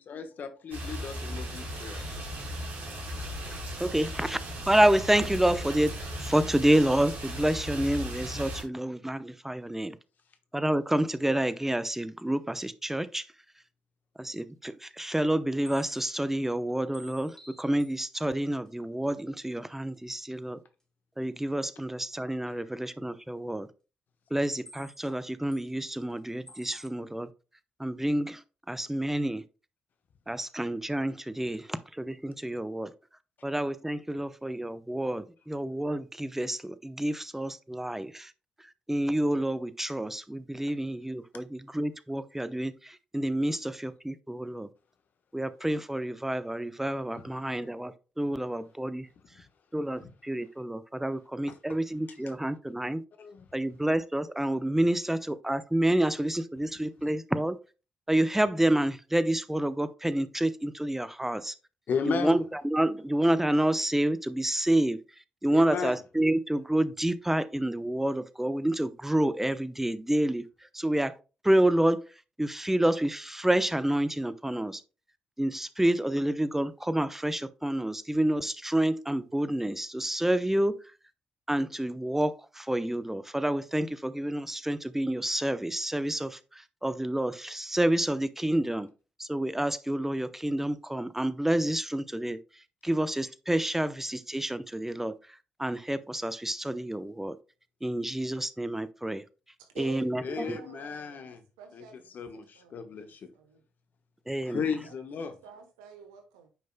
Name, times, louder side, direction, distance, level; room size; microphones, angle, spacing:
voice 1, 0.0-2.0 2.4-2.5 47.2-47.3 50.0-50.1 51.5-51.6 53.2-53.5 61.9-62.5 65.5-66.0 100.2-101.4 101.7-101.8 102.1-103.3 104.4-105.4, left 6 dB, 55° left, 1.2 m, -35 dB
sound 1, 0.7-8.6, equal, 60° right, 2.9 m, -37 dB
voice 2, 3.8-4.4 4.7-5.9 6.2-10.0 10.5-13.2 14.2-20.6 21.2-23.7 24.3-27.3 27.8-28.4 28.7-29.4 30.3-32.9 33.4-38.3 38.9-44.7 45.3-49.1 49.7-53.0 53.5-57.6 58.1-61.5 62.1-65.0 65.4-70.4 70.7-71.1 71.4-72.1 72.4-74.8 75.4-80.8 81.5-86.4 86.8-88.9 89.2-92.4 92.8-95.1 95.6-97.4 97.8-99.2 99.8-100.6 104.3-104.6, right 1 dB, 10° right, 0.7 m, -28 dB
sound 2, 15.7-16.1 16.5-16.6 16.9-18.0 18.2-18.3 18.7-18.8 19.1-19.2 19.5-19.6 19.9-20.0 20.4-20.5 24.7-25.2 25.5-26.2 26.5-26.9, equal, 20° left, 3.1 m, -51 dB
voice 3, 99.7-103.6 104.8-106.5, right 7 dB, 80° right, 1.1 m, -49 dB
9.1 x 5.3 x 2.2 m
hypercardioid pair, 40°, 4 cm